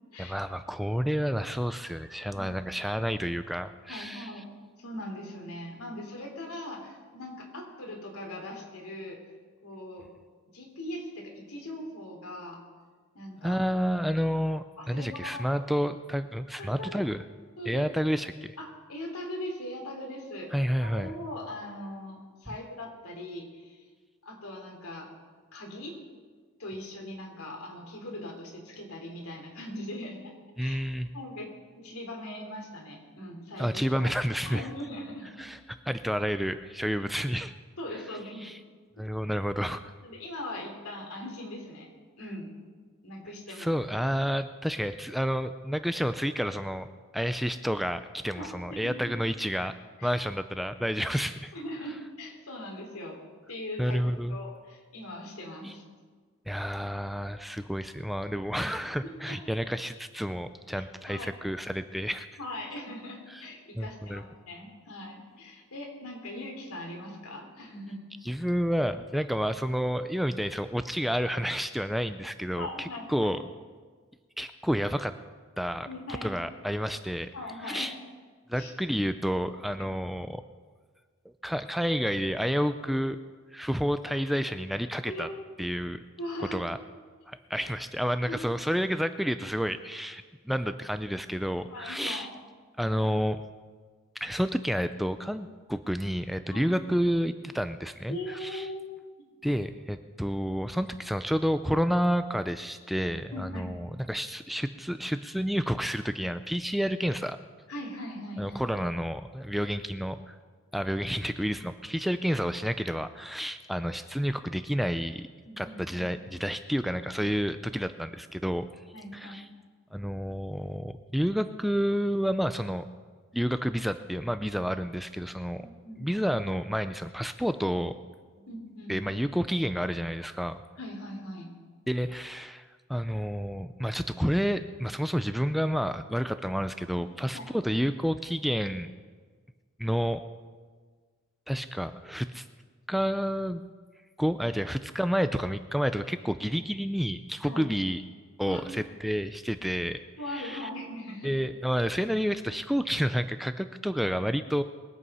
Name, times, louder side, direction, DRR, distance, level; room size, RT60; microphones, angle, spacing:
voice 1, 0.2-4.3 13.4-17.2 17.7-18.6 20.5-21.1 30.6-31.1 33.6-34.7 35.4-37.5 38.4-38.6 39.0-39.9 43.5-46.9 47.1-49.7 50.0-51.5 53.8-54.4 55.6-55.7 56.5-62.3 63.3-63.4 63.8-64.2 68.3-73.4 74.4-75.1 75.6-75.9 76.2-77.3 77.6-77.9 78.5-80.4 81.4-83.2 83.5-85.3 85.6-86.0 86.5-86.8 87.3-92.3 92.8-93.4 94.2-98.7 99.4-107.4 108.4-110.3 110.7-115.3 115.6-118.7 119.1-119.5 119.9-122.8 123.3-125.6 126.0-127.9 128.9-130.6 131.9-138.9 139.8-140.2 141.5-142.5 142.9-143.6 144.2-148.0 148.4-150.0 150.3-150.7 151.2-154.6, equal, ahead, 10 dB, 0.3 m, -30 dB
voice 2, 3.9-4.4 4.8-9.2 9.6-10.1 10.5-12.6 13.1-13.6 14.8-15.5 16.6-17.0 17.6-17.8 18.6-20.5 20.8-23.8 24.2-25.1 25.5-25.9 26.6-30.3 30.6-30.8 31.1-31.5 31.8-34.1 34.4-35.5 37.8-38.5 39.0-39.1 40.0-41.9 42.2-42.5 43.0-43.7 48.3-48.9 50.0-50.1 51.5-53.2 53.5-54.0 54.3-55.8 59.0-59.4 60.7-61.3 62.4-68.0 72.6-73.3 75.9-76.4 77.3-77.9 78.5-78.7 85.0-85.3 86.2-86.6 88.3-88.4 91.7-92.4 96.5-96.7 98.1-98.9 99.4-99.6 103.3-103.7 107.7-108.6 115.4-116.0 118.9-119.4 125.6-126.3 128.3-129.0 130.8-131.5 137.3-137.4 147.4-147.6 148.5-148.6 150.2-151.4, left 1 dB, 90° left, 1 dB, 3.3 m, -40 dB
22.0 x 8.3 x 5.5 m, 1.5 s
head